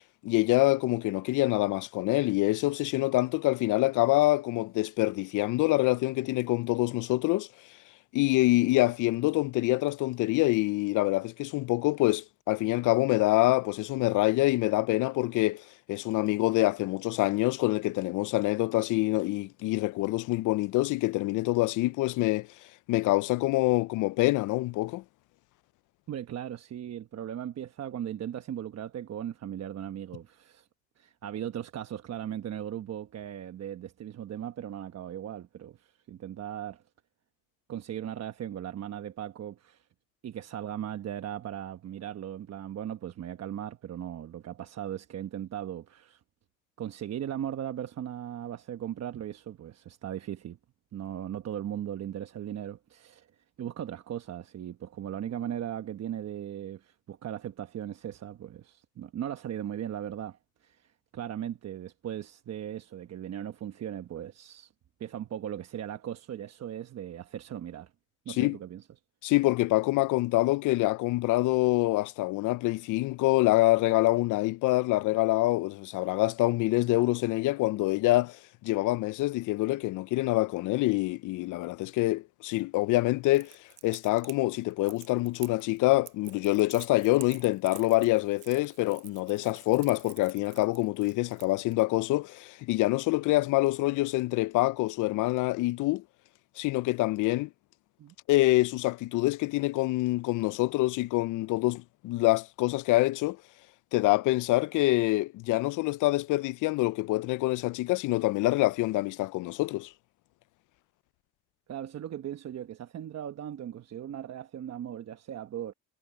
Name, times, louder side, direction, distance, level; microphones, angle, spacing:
voice 1, 0.2-7.5 8.1-22.5 22.9-25.0 68.4-68.6 69.2-83.6 83.8-96.0 96.6-97.5 98.3-103.4 103.9-109.9, left 19 dB, 80° left, 0.5 m, -26 dB
voice 2, 26.1-30.7 31.0-36.8 37.7-39.9 40.2-46.2 46.8-50.6 50.9-53.3 53.6-64.7 65.0-67.9 68.2-68.8 98.0-98.1 111.7-115.7, right 10 dB, 60° right, 1.1 m, -38 dB
Crackle, 83.3-91.8, right 15 dB, 85° right, 0.8 m, -49 dB
cardioid pair, 90°, 30 cm